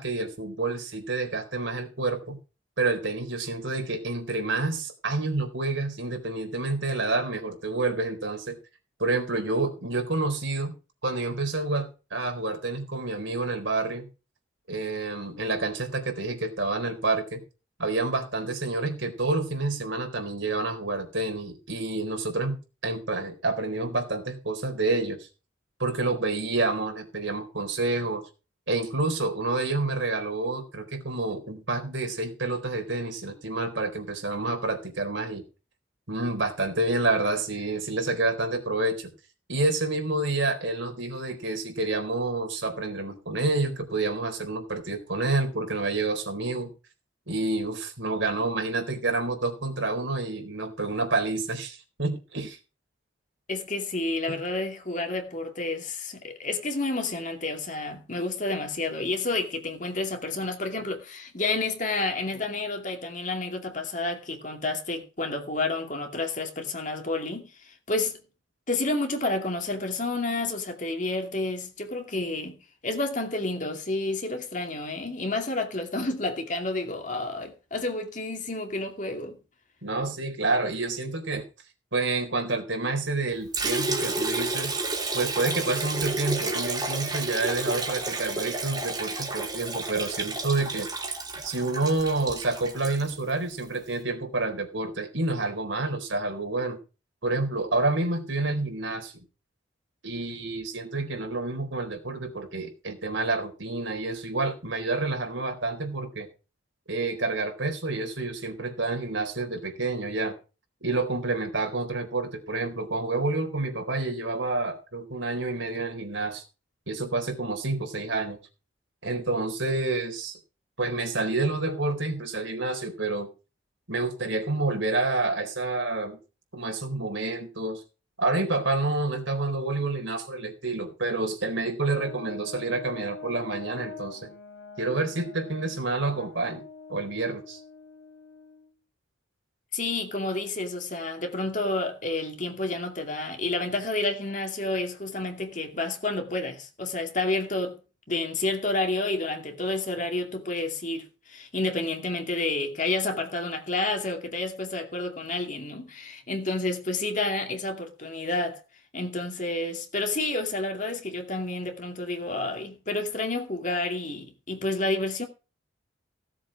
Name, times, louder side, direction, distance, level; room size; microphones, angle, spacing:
voice 1, 0.0-2.4 2.8-8.6 9.0-10.7 11.0-14.1 14.7-17.4 17.8-25.3 25.8-28.3 28.7-35.4 36.1-39.1 39.5-46.7 47.3-52.6 54.3-54.4 79.8-81.4 81.9-84.8 85.1-90.9 91.4-96.8 97.2-99.1 100.0-106.3 106.9-110.4 110.8-116.4 116.9-118.4 119.0-120.4 120.8-123.3 123.9-126.2 126.5-127.8 128.2-134.3 134.8-136.6 136.9-137.6, right 2 dB, 75° right, 4.0 m, -28 dB
voice 2, 53.5-68.2 68.7-72.6 72.8-79.4 139.7-147.8 148.1-158.6 158.9-165.2, left 2 dB, 40° left, 2.5 m, -30 dB
Liquid, 83.5-93.6, right 3 dB, 20° right, 3.0 m, -31 dB
Brass instrument, 132.0-138.7, left 5 dB, 85° left, 2.6 m, -45 dB
17.0 x 7.5 x 5.0 m
head